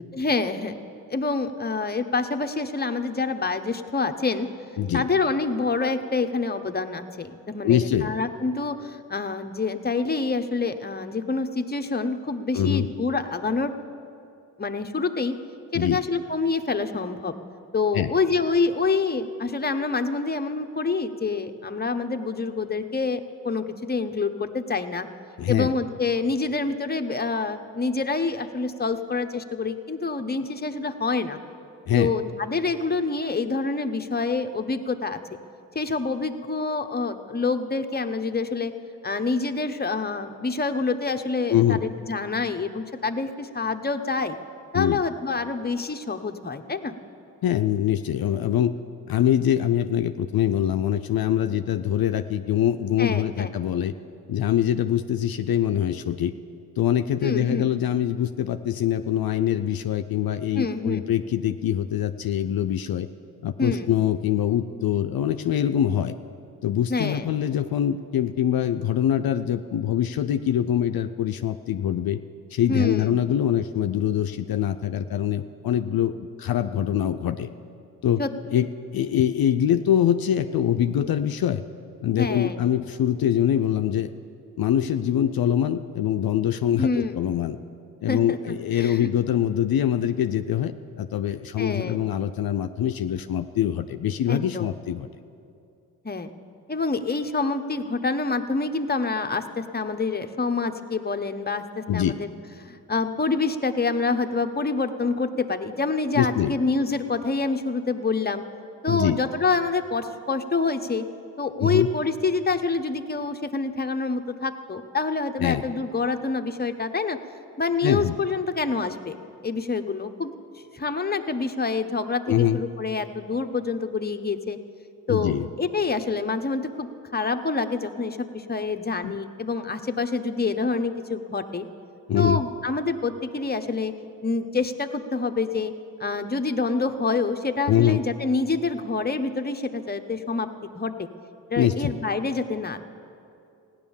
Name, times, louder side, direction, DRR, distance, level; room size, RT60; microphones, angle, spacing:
voice 1, 0.1-0.7 1.1-4.5 4.9-13.7 14.6-15.4 15.7-17.3 17.7-25.1 25.5-31.4 31.9-35.2 35.7-38.7 39.0-44.4 44.7-46.9 53.0-53.5 57.2-57.7 60.5-61.1 63.6-63.9 66.9-67.3 72.7-73.2 78.2-78.3 82.2-82.6 86.8-87.2 88.1-88.4 88.7-89.1 91.6-92.1 94.3-94.7 96.0-96.3 96.7-102.3 102.6-108.4 108.8-111.0 111.4-117.2 117.6-119.2 119.4-120.3 120.7-124.6 125.1-131.7 132.2-133.9 134.2-135.7 136.0-141.1 141.5-142.8, left 4 dB, 25° left, 7 dB, 1.0 m, -27 dB
voice 2, 4.8-5.1 7.6-8.1 12.5-12.9 15.7-16.0 17.9-18.1 25.4-25.7 31.9-32.1 41.5-41.8 44.7-45.0 47.4-48.7 49.1-53.9 54.3-56.3 56.8-63.1 63.4-66.1 66.6-72.2 72.5-77.5 78.0-78.2 78.5-81.6 82.0-84.1 84.6-87.6 88.0-95.1 101.9-102.2 106.1-106.5 108.9-109.2 111.6-111.9 115.4-115.6 117.8-118.2 122.3-122.6 125.1-125.5 129.0-129.1 132.1-132.4 137.7-138.0 141.6-141.9, left 10 dB, 75° left, 8 dB, 0.6 m, -24 dB
15.5 x 10.0 x 7.2 m, 2.5 s
supercardioid pair, 40°, 37 cm